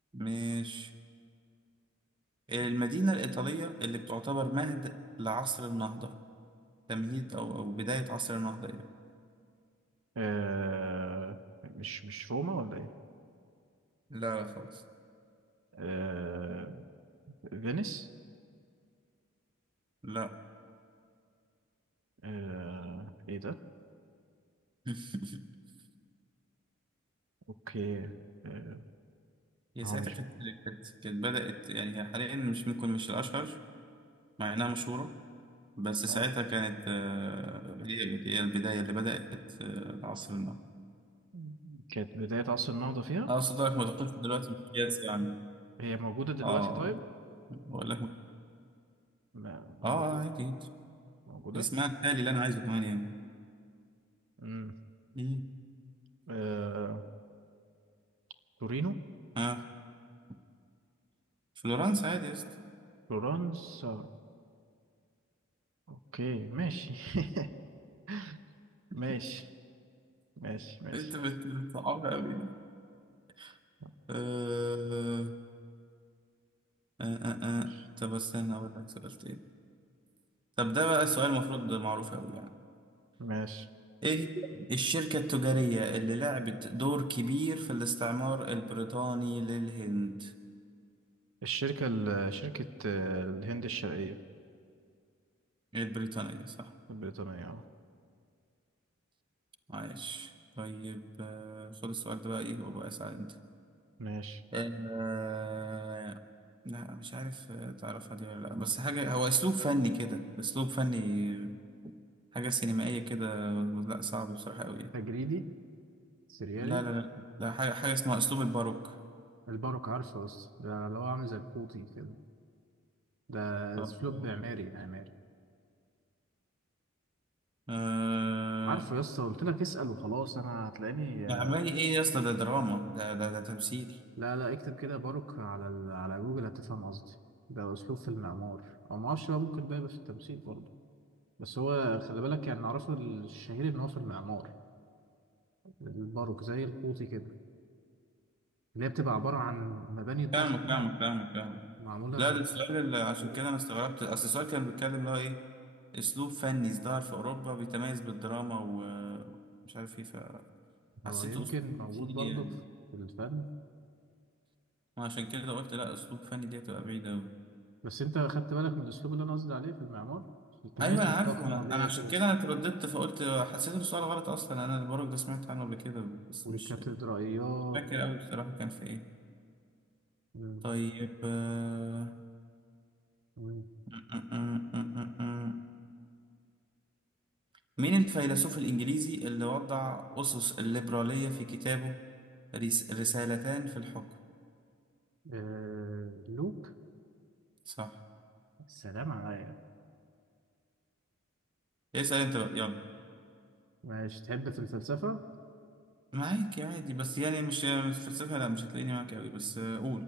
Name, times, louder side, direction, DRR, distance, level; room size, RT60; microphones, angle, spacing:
voice 1, 0.1-0.9 2.5-4.9 5.2-6.1 6.9-8.8 14.1-14.7 20.0-20.3 24.9-25.4 29.8-30.8 31.0-33.6 34.4-35.1 35.8-40.6 43.3-45.4 46.4-46.9 47.5-48.1 49.8-50.7 51.5-53.1 55.1-55.5 59.4-59.6 61.6-62.4 70.9-72.5 73.4-73.6 74.1-75.4 77.0-79.4 80.6-82.5 84.0-90.3 95.7-96.7 99.7-103.3 104.5-106.2 106.6-111.6 112.3-114.9 116.6-117.1 117.4-119.0 123.8-124.3 127.7-128.8 131.3-134.0 150.3-151.6 152.2-155.4 155.9-159.4 159.6-160.4 161.1-161.5 162.0-162.5 165.0-167.3 170.8-176.9 177.7-179.0 180.6-182.2 183.9-185.6 187.8-192.0 192.5-194.1 197.7-197.9 201.9-202.8 206.1-210.0, right 2 dB, 25° right, 9 dB, 0.9 m, -34 dB
voice 2, 10.2-11.4 11.6-12.9 15.7-16.8 17.4-18.1 22.2-23.6 27.7-28.1 28.4-28.9 29.8-30.1 36.1-36.3 41.3-43.3 45.8-47.0 49.3-50.2 51.3-51.7 54.4-54.7 56.3-57.0 58.6-59.0 63.1-64.1 65.9-67.5 68.1-68.4 68.9-69.5 70.4-71.1 73.8-73.9 83.2-83.7 91.4-94.2 96.9-97.6 104.0-104.4 114.9-115.5 116.3-116.8 119.5-122.2 123.3-125.1 128.6-131.6 134.2-137.1 137.5-140.7 141.4-144.5 145.8-147.3 148.7-150.9 151.8-152.4 153.2-153.4 161.0-162.5 162.9-163.5 167.8-170.2 170.8-171.0 171.2-172.1 176.4-177.8 180.3-180.6 183.4-183.6 195.2-196.6 198.7-199.6 203.8-205.2, right 3 dB, 65° right, 11 dB, 0.7 m, -36 dB
25.0 x 14.0 x 9.4 m, 2.3 s
head